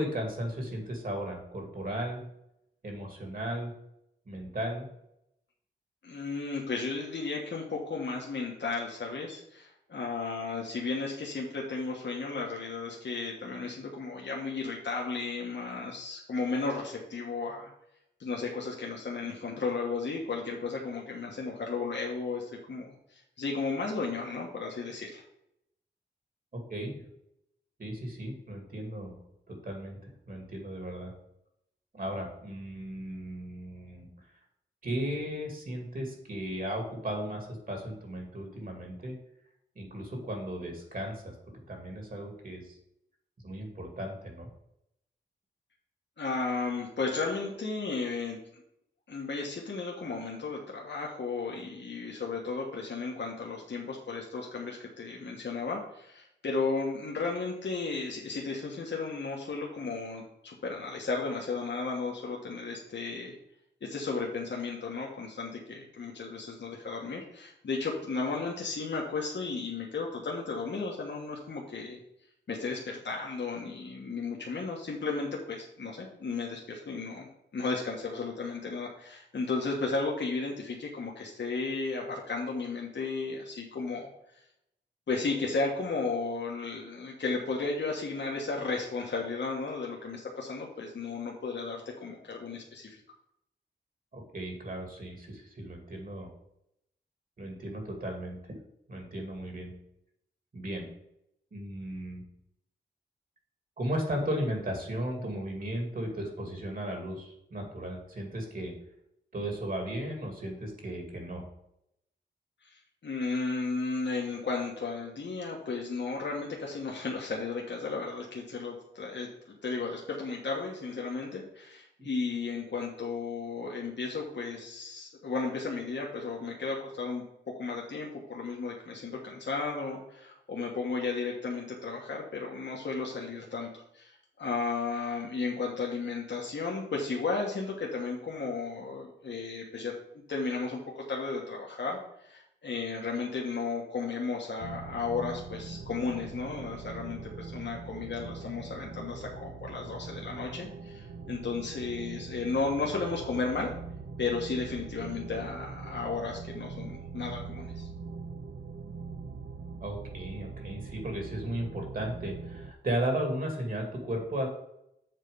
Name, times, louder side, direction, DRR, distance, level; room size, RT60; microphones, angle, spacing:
voice 1, 0.0-2.3 2.8-3.7 4.3-4.9 26.5-26.9 27.8-29.2 29.5-31.1 31.9-34.1 34.8-39.2 39.8-41.3 41.7-42.8 43.4-44.5 94.1-96.3 97.4-98.5 98.9-99.7 100.5-100.9 101.5-102.2 103.8-108.7 109.3-111.5 122.0-122.1 159.8-164.5, right 1 dB, 50° right, 2 dB, 2.4 m, -35 dB
voice 2, 6.0-17.7 18.2-25.2 46.2-48.4 49.1-63.4 63.8-72.0 72.5-84.1 85.1-93.0 112.6-139.9 140.3-153.7 154.2-157.9, left 4 dB, 70° left, -1 dB, 1.4 m, -34 dB
sound 1, 144.6-162.7, right 4 dB, 70° right, 0.8 m, -42 dB
7.5 x 4.5 x 6.9 m, 0.78 s
wide cardioid pair, 130°, 19 cm